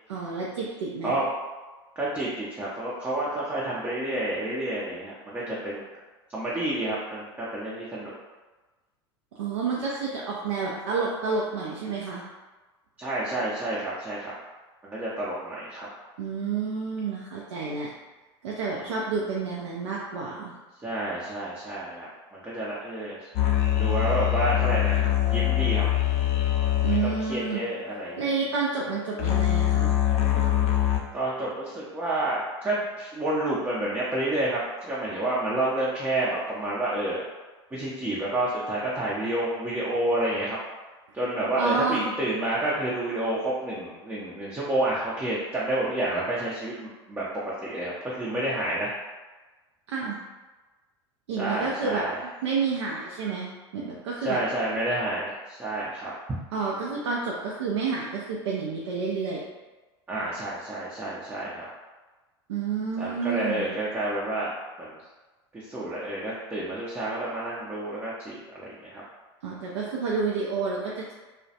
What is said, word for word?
อ๋อ แล้วจิตติดไหม? เพราะ ก็จิต ๆ ครับ เพราะ เขาก็ค่อย ๆ ทำไปเรื่อย ๆ เรื่อย ๆ อะไรอย่างเงี้ยครับ มันก็จะเป็นคอเมดีดีครับ มันก็เป็นเรื่องที่สนุก อ๋อ มันก็คือจะออกแนวแบบตลก ๆ หน่อยใช่ไหมคะ? ใช่ ๆ ใช่ครับ ๆ มันก็จะตลกหน่อยครับ อืม เข้าใจแล้ว ก็จะแบบชอบดูเป็นแนวนั้นมากกว่า ใช่ ๆ ใช่ครับ มันก็จะแบบ เออ ดูแล้วแบบว่า เขาเรียกอะไรนะ ยิ้มดีครับ อืไม่ต้องเครียดม เยอะ อะไรอย่างแลงี้ วงี้ตอนจบมันจบยังไงอะคะ? ตอนจบรู้สึกว่า ก็ วนลูปเป็นแบบเนี้ยไปเรื่อย ๆ ครับ ก็หมายถึงว่ามันเล่าเรื่องแค่แบบประมาณว่า เอ่อ วิธีจีบ แล้วก็สุดท้ายก็ถ่ายวิดีโองวิดีโอ อะไรอย่างเงี้ยครับ จนแบบว่า อ๋เออ ถ้าผู้หญิงอ ตื่นมาก็คือดูวิดีโอครบ หนึ่ง หนึ่ง หนึ่ง ชั่วโมง อะ โอเค จำได้หมดทุกอย่าง แล้วก็ใช้ชีวิต อ แบบปกติเลยครับ ก็คือไม่ได้หายนะ อ้าว อย่ใาชงงี้ก็คือแบบ่ ๆ ไม่มีหายใช่ไหม? เหมือนแบบ ก็คืใอแบบ ช่ ๆ ไม่ได้หาย ใช่ครับ อ๋อ ก็คือตอนจบก็คือไม่หาย ก็คือเป็นอย่างงี้ไปเรื่อย ๆ อา ใช่ ๆ ๆ ๆ ครับ อืใช่ มันก็เลย เออ ม ก็กลายเป็นว่า เหมือนพิสูจน์อะ เออ ก็ตื่นมาทุกเช้าก็ต้องมานั่งดูแล้วก็จีบ อะไรอย่างเงี้ยครับ อ๋อ แต่ก็คือพอดูวิดีโอเราก็จะ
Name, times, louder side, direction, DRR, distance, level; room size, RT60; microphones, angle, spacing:
voice 1, 0.1-1.1 9.3-12.2 16.2-17.9 18.4-20.5 26.8-27.7 28.2-29.9 41.6-42.1 49.9-50.2 51.3-53.5 53.7-54.4 56.5-59.4 62.5-63.7 69.4-71.1, right 5 dB, 75° right, -4 dB, 0.4 m, -29 dB
voice 2, 2.0-5.8 6.3-8.1 13.0-14.3 14.8-15.9 18.8-18.9 20.8-23.3 23.8-25.0 25.3-25.8 27.0-28.3 31.1-37.3 37.7-40.6 41.1-47.2 47.6-48.9 51.4-52.1 54.2-56.1 60.1-61.7 63.0-64.5 64.8-65.0 65.5-69.0, right 1 dB, 15° right, -7 dB, 0.5 m, -29 dB
Didgeridu monk, 23.3-31.0, left 13 dB, 45° left, 0.4 m, -24 dB
2.2 x 2.1 x 2.7 m, 1.2 s
hypercardioid pair, 85°, 15 cm